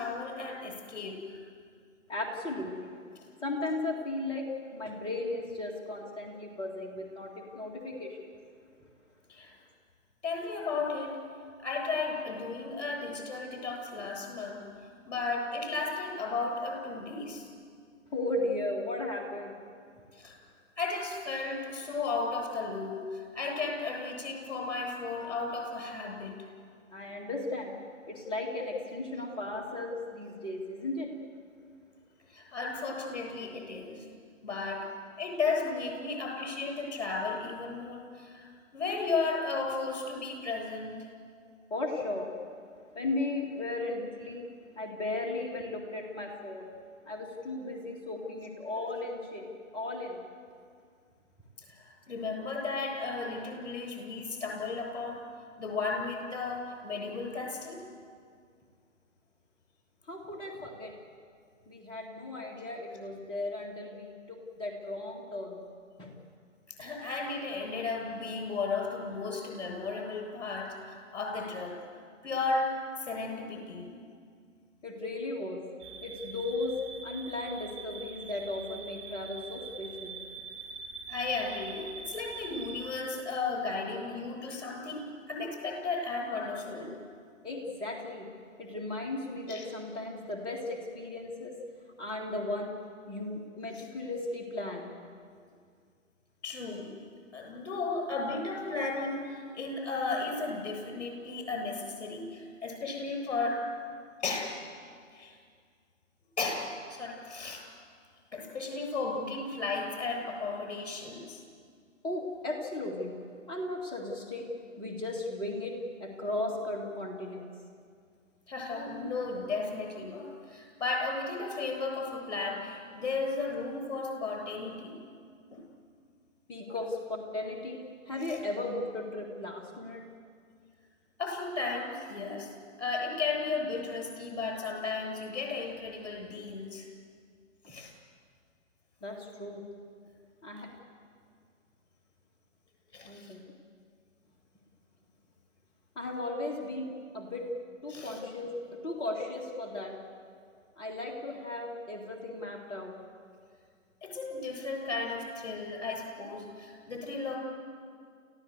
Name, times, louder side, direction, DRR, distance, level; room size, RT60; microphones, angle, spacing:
voice 1, 0.0-1.4 9.3-9.5 10.2-11.2 11.6-14.7 15.1-17.5 20.1-20.3 20.8-26.4 32.3-34.1 34.4-34.9 35.2-38.5 38.7-41.0 51.7-55.2 55.6-57.8 66.7-71.8 72.2-72.7 73.0-74.0 81.1-86.9 89.5-89.7 93.8-93.9 96.4-96.9 97.3-103.6 104.2-104.5 105.1-105.4 106.4-107.6 108.3-111.4 118.5-124.9 125.5-125.6 128.3-128.4 131.2-136.9 137.7-137.9 142.9-143.3 147.9-148.2 154.0-157.4, left 4 dB, 55° left, 1 dB, 7.8 m, -34 dB
voice 2, 2.1-2.9 3.4-4.5 4.7-8.2 18.1-19.6 26.9-27.7 28.1-31.1 41.7-42.3 42.9-44.5 44.8-46.7 47.1-49.5 49.7-50.2 60.1-60.9 61.7-65.6 66.0-66.1 74.8-75.7 76.0-80.2 87.4-88.3 88.6-91.6 92.0-92.8 93.1-94.9 112.0-113.2 113.5-117.5 126.5-130.1 137.6-137.7 139.0-139.6 140.4-140.7 143.0-143.4 146.0-147.5 147.8-150.0 150.8-152.9, left 2 dB, 10° left, -1 dB, 2.1 m, -36 dB
sound 1, 75.8-82.9, right 5 dB, 25° right, 2.1 m, -44 dB
29.5 x 16.0 x 8.0 m, 2.1 s
figure-of-eight pair, 135°, 40 cm